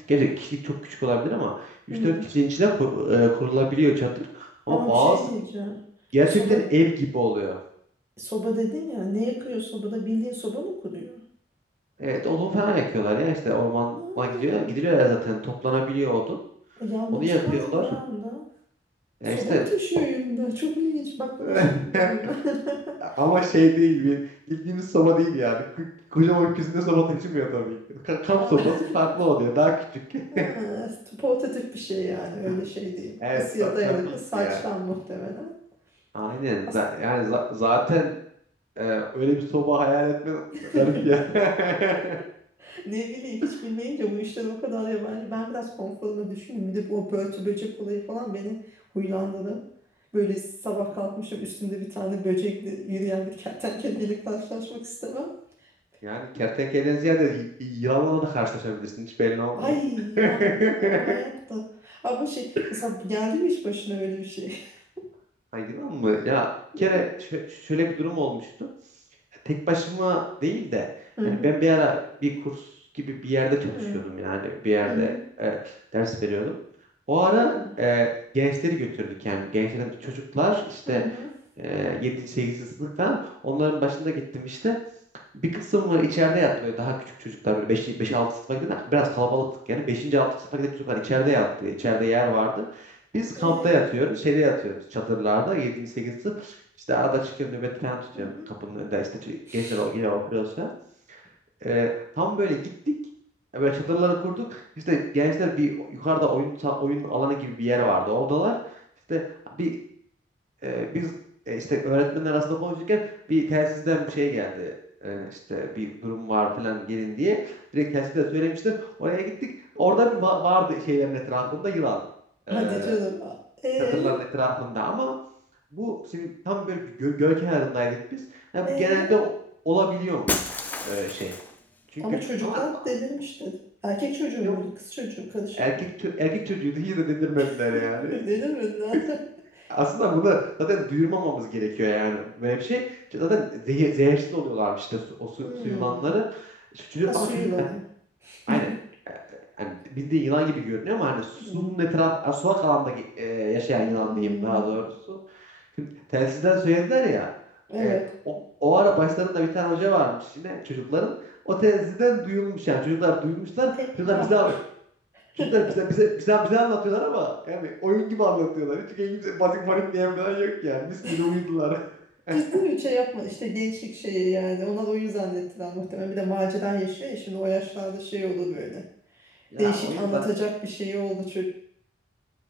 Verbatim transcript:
Gerçi kişilik çok küçük olabilir ama üç dört kişinin içine kur- e, kurulabiliyor çadır. Ama Ama bir şey bazı diyeceğim. gerçekten Soba, ev gibi oluyor. soba dedin ya, ne yakıyor sobada, bildiğin soba mı kuruyor? Evet, odun falan yakıyorlar ya, işte ormana gidiyorlar. Aa, Gidiliyor ya, zaten toplanabiliyor odun. Onu yanmaması lazım yakıyorlar. ayağında. Ya Soba mı işte taşıyor yanında? Çok ilginç. Bak bunu ilk defa duydum. ama şey değil, bir bildiğimiz soba değil yani. K- Kocaman küzünde soba taşımıyor tabii ki. Ka- Kamp sobası farklı oluyor, daha küçük. Ha, portatif bir şey yani, öyle şey değil. Evet, Isıya ta- tabii dayanıklı, ki yani. saçtan muhtemelen. Aynen. As za- Yani za- zaten e, öyle bir soba hayal etmek garip ya. Ne bileyim, hiç bilmeyince bu işler o kadar yabancı. Ben biraz konforuma düşkünüm. Bir de bu börtü böcek olayı falan beni huylandırır. Böyle sabah kalkmışım, üstümde bir tane böcekli yürüyen bir kertenkeleyle karşılaşmak istemem. Yani kertenkeleden ziyade y- yılanla da karşılaşabilirsin. Hiç belli olmaz. Ay, yılan o hayatta. Ama şey, mesela geldi mi hiç başına öyle bir şey? Ha, yılan mı? Ya bir kere şö- şöyle bir durum olmuştu. Tek başıma değil de Hı yani hı, ben bir ara bir kurs gibi bir yerde hı çalışıyordum, yani bir yerde hı, e, ders veriyordum. O ara hı e, gençleri götürdük, yani gençlerin çocuklar hı, işte hı. e, yedi sekiz sınıf falan, onların başında gittim işte. Bir kısmı içeride yattı, böyle daha küçük çocuklar, böyle beş altı sınıfa giden biraz kalabalıktık, yani beşinci altı sınıfa giden çocuklar içeride yattı, içeride yer vardı. Biz kampta E, yatıyoruz, şeyde yatıyoruz, çadırlarda, yedinci sekizinci sınıf. İşte arada çıkıyorum, nöbet falan hı tutuyorum hı, kapının önünde, işte ç- gençler o- yine oturuyoruz falan. Ee, tam böyle gittik. e, Böyle çadırları kurduk. İşte gençler bir yukarıda oyun sa- oyun alanı gibi bir yer vardı. Oradalar. İşte bir e, biz e, işte öğretmenler arasında konuşurken bir telsizden bir şey geldi. E, işte bir durum var falan, gelin diye. Direkt telsizde söylemişler. Oraya gittik. Orada bir va- vardı şeylerin etrafında yılan. hadi E, canım. Çadırların E, etrafında, ama bu şimdi tam böyle bir göl, göl kenarındaydık biz. Yani bu genelde e, o- olabiliyormuş e, şey. ama Çünkü ama çocuklar delirmişti. Erkek çocuğu yok, muydu, kız çocuğu, karışık mı? erkek ço- erkek çocuğu diye de dedirmediler yani. Delirmediler. Aslında bunu zaten duyurmamamız gerekiyor yani, böyle bir şey. Zaten zehir, zehirsiz oluyorlarmış işte, su, o su, su Hmm. yılanları. Çocuk, Ha, ama su çocuk hani, yılanı. aynen. E, Hani bildiğin yılan gibi görünüyor ama hani suyun Hmm. etraf, sulak alanda e, yaşayan yılan diyeyim daha Hmm. doğrusu. Şimdi telsizden söylediler ya. E, Evet. o, o ara başlarında bir tane hoca varmış yine çocukların. O telsizden duyulmuş, yani çocuklar duymuşlar. E, Çocuklar bize bak. Çocuklar bize bize bize, bize anlatıyorlar ama yani oyun gibi anlatıyorlar. Hiç kimse panik panik diyen falan yok yani. Mis gibi de uyudular. Ciddi bir şey yapma işte, gençlik şeyi yani. Onlar oyun zannettiler muhtemelen. Bir de macera yaşıyor ya, şimdi o yaşlarda şey olur böyle. Ya Değişik oyun zaten, anlatacak bir şey oldu çocuk.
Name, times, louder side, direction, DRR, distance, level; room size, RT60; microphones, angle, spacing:
voice 1, 0.1-5.2 6.1-7.6 12.0-16.4 17.1-17.9 19.2-19.7 21.4-22.1 23.0-25.8 26.1-29.7 30.1-30.5 32.5-32.6 33.2-34.6 36.1-38.2 38.8-40.4 40.7-42.2 43.4-43.5 56.0-59.7 60.2-61.2 62.6-62.7 65.5-66.5 66.8-68.4 69.4-70.9 71.2-72.7 72.9-76.6 77.1-78.1 78.3-81.0 81.6-84.8 85.3-86.9 87.2-96.5 96.9-100.7 101.6-101.9 102.2-102.6 102.9-103.0 103.5-108.5 109.1-109.2 109.6-109.8 110.6-111.1 111.5-113.0 113.3-114.7 115.0-119.5 119.7-122.0 122.5-122.9 124.0-125.1 125.7-128.2 128.5-129.3 129.6-130.3 130.9-131.3 131.9-132.0 132.4-132.6 134.4-134.5 135.6-135.7 136.0-138.2 138.9-139.0 139.7-147.7 148.5-148.7 149.3-154.8 155.1-155.9 156.1-157.3 157.8-158.0 158.6-163.7 164.0-164.5 165.5-171.8 172.3-172.4 179.5-180.2, right 1 dB, 40° right, 2 dB, 1.2 m, -24 dB
voice 2, 1.9-2.3 4.7-5.8 6.3-6.7 8.2-11.2 14.0-14.8 16.8-18.4 19.2-23.2 28.4-28.8 29.1-29.2 30.3-35.5 36.7-36.8 40.5-41.0 42.6-49.6 50.1-55.3 59.6-65.0 66.7-67.0 71.2-71.5 73.7-74.0 74.8-75.2 77.4-77.7 80.9-81.3 93.3-93.8 98.1-98.5 99.5-99.8 122.5-123.3 123.6-124.1 128.6-129.1 132.0-133.6 133.8-134.7 135.0-135.8 137.4-137.5 138.1-139.2 139.5-139.7 145.4-146.2 147.1-147.8 148.2-148.7 151.4-151.8 153.8-154.9 157.7-158.1 164.0-164.3 165.4-165.5 171.0-171.3 172.3-178.8 179.6-181.4, equal, 15° right, -2 dB, 1.8 m, -29 dB
Shatter, 130.3-131.6, left 2 dB, 10° left, 0.5 m, -30 dB
9.6 x 5.2 x 5.4 m, 0.63 s
head